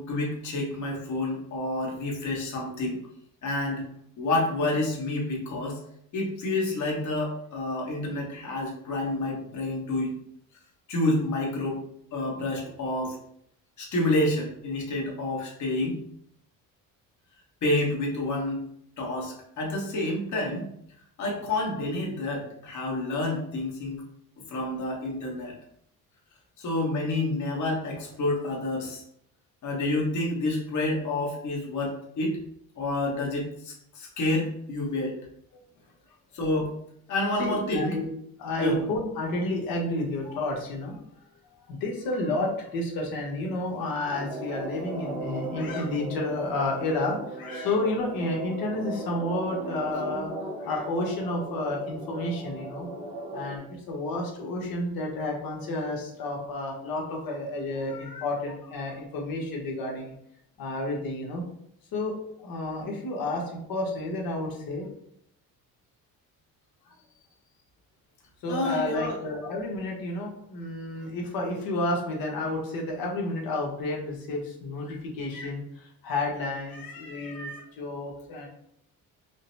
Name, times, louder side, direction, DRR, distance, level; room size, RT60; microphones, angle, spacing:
voice 1, 0.0-3.0 3.4-3.8 4.2-5.8 6.1-10.1 10.9-11.8 12.1-13.2 13.8-16.0 17.6-18.6 19.0-20.7 21.2-24.0 24.5-25.5 26.6-29.0 29.6-32.4 32.8-35.2 36.3-36.7 37.1-38.0 38.6-38.8 68.5-69.2, left 2 dB, 55° left, -1 dB, 1.2 m, -29 dB
voice 2, 37.4-38.1 38.4-41.0 41.6-50.3 50.6-52.9 53.3-60.1 60.6-61.4 61.9-63.4 63.7-64.9 68.4-78.5, left 2 dB, 70° left, -1 dB, 1.1 m, -31 dB
sound 1, 44.0-53.6, right 2 dB, 20° right, 0.8 m, -37 dB
5.0 x 2.1 x 2.7 m, 0.71 s
cardioid pair, 120°, 36 cm